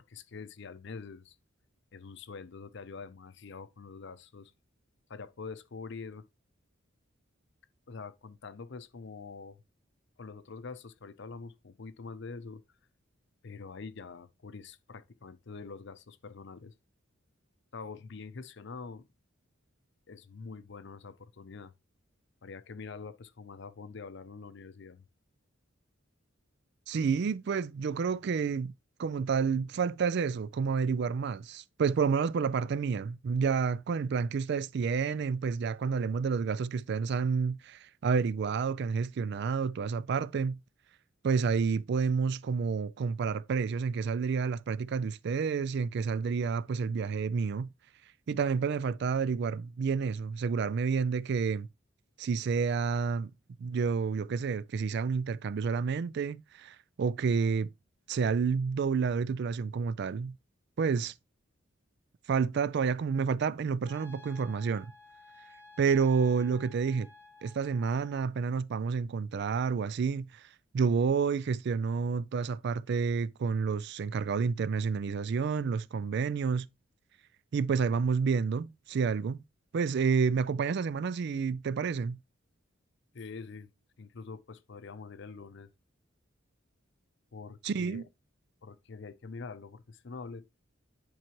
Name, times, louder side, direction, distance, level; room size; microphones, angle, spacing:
voice 1, 0.1-1.4 1.9-4.5 5.1-6.2 7.9-9.6 10.2-12.6 13.4-16.7 17.7-19.1 20.1-21.7 22.4-25.1 83.1-83.7 84.0-85.7 87.3-88.1 88.6-90.5, left 4 dB, 60° left, 0.6 m, -45 dB
voice 2, 26.9-28.7 29.0-40.6 41.2-47.7 48.3-51.7 52.2-53.3 53.6-57.7 58.1-60.3 60.8-61.1 62.3-64.9 65.8-67.1 67.4-70.4 70.7-76.7 77.5-79.4 79.7-82.2 87.6-88.0, right 5 dB, 55° right, 0.3 m, -29 dB
Trumpet, 63.8-68.2, left 3 dB, 10° left, 0.9 m, -54 dB
10.5 x 4.5 x 3.0 m
head